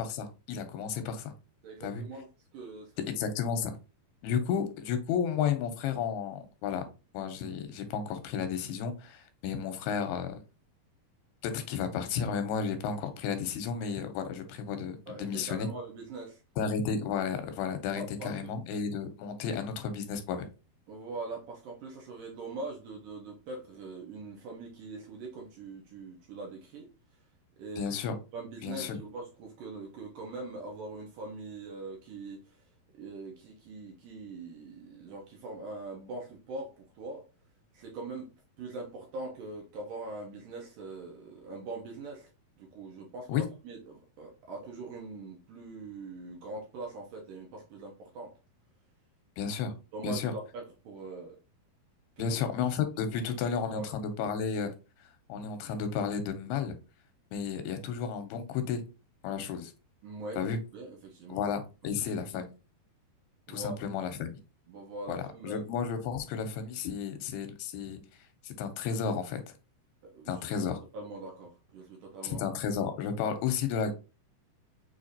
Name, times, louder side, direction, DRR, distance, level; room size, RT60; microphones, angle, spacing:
voice 1, 0.0-1.3 1.8-2.1 3.1-3.8 4.2-6.9 7.1-10.4 11.4-15.7 16.6-20.5 27.8-28.2 28.6-29.0 43.3-43.5 49.4-49.7 50.0-50.3 52.2-54.7 55.3-56.8 57.3-58.9 59.2-59.7 60.4-60.6 61.3-62.5 63.5-64.4 65.1-68.0 68.4-69.4 70.3-70.8 72.2-73.9, left 6 dB, 85° left, 8 dB, 2.6 m, -32 dB
voice 2, 1.6-2.3 2.5-3.1 15.1-16.4 18.0-18.6 20.9-26.9 27.6-28.0 28.3-32.6 32.9-37.2 37.7-42.3 42.6-48.3 49.4-49.5 49.9-51.4 52.2-52.3 53.4-54.0 60.0-60.4 60.7-61.5 61.8-61.9 63.5-63.8 64.7-65.6 70.0-70.5 70.9-72.4, right 2 dB, 75° right, 0 dB, 2.0 m, -42 dB
6.5 x 2.6 x 2.7 m, 0.30 s
omnidirectional pair, 4.5 m